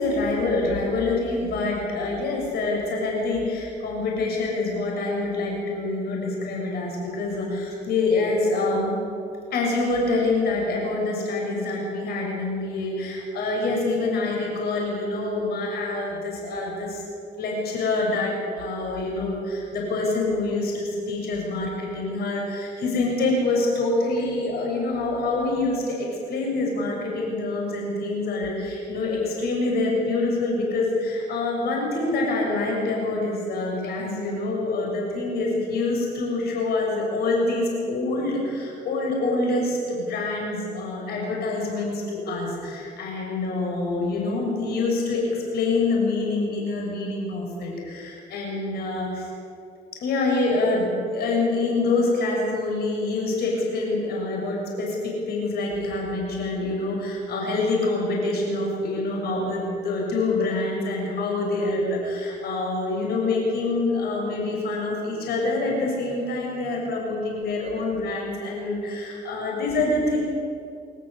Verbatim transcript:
a rival rivalry, but uh, yes, uh, it's a healthy competition is what I would like to you know describe it as, because uh, the- as um, as you were telling that about the studies that we had in M B A, uh, yes, even I recall, you know, my uh, this uh, this lecturer that uh, you know the person who used to teach us marketing. Her his intake was totally uh, you know how how he used to explain these marketing terms and things are you know extremely they're beautiful, because uh, one thing that I liked about his uh, class, you know uh, the thing is he used to show us all these old old oldest brands uh, advertisements to us, and uh, you know he used to explain the meaning, inner meaning of it. And uh, yeah, he, uh, and in those classes only he used to explain uh, about specific things like you have mentioned, you know a healthy competition of you know how uh, the two brands and how they are uh, you know making uh, maybe fun of each other, at the same time they are promoting their own brands. And uh, these are the things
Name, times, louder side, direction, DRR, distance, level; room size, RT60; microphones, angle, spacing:
voice 1, 0.0-8.9 9.5-17.0 17.3-49.3 50.0-70.2, left 2 dB, 70° left, -1 dB, 6.9 m, -26 dB
26.0 x 14.0 x 8.2 m, 2.4 s
cardioid pair, 110°, 17 cm